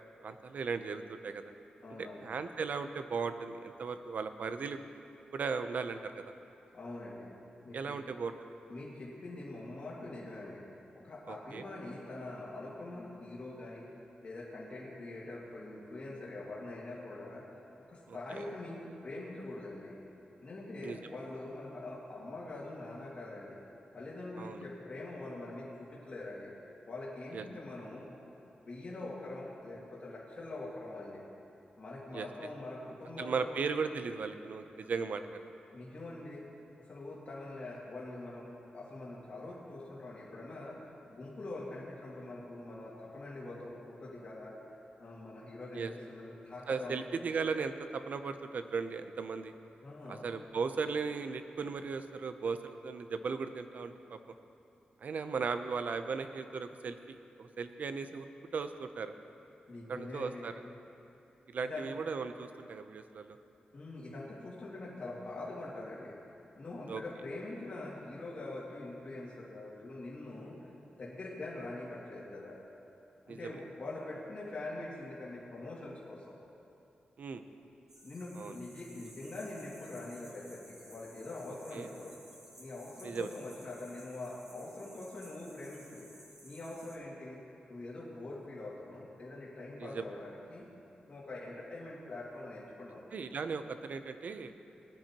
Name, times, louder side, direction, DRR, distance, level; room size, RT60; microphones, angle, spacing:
voice 1, 0.2-1.4 2.0-4.8 5.3-6.2 7.7-8.3 11.3-11.6 18.1-18.2 20.8-21.0 24.4-24.6 27.3-27.4 32.1-32.3 33.2-35.4 45.8-45.9 46.7-49.5 50.1-54.2 55.0-59.1 59.9-60.5 61.5-63.4 66.9-67.0 73.3-73.6 77.2-77.4 78.4-78.6 81.7-81.9 83.0-83.3 89.8-90.0 93.1-94.5, right 5 dB, 60° right, 9 dB, 0.6 m, -37 dB
voice 2, 1.8-2.3 6.7-7.3 7.6-8.0 8.7-10.6 11.0-13.9 14.2-17.4 17.9-20.0 20.4-23.6 23.9-26.5 26.8-28.1 28.7-31.2 31.8-33.5 35.7-36.5 36.9-38.4 38.7-44.5 45.0-47.0 49.8-50.3 59.7-60.5 61.6-61.8 63.7-66.2 66.6-70.7 71.0-72.5 73.3-76.3 78.0-82.1 82.6-86.1 86.4-87.4 87.7-90.6 91.1-93.0, left 2 dB, 45° left, -6 dB, 2.2 m, -44 dB
sound 1, 77.9-87.0, equal, 20° right, 1.7 m, -56 dB
19.0 x 10.5 x 2.9 m, 2.7 s
wide cardioid pair, 140°, 3 cm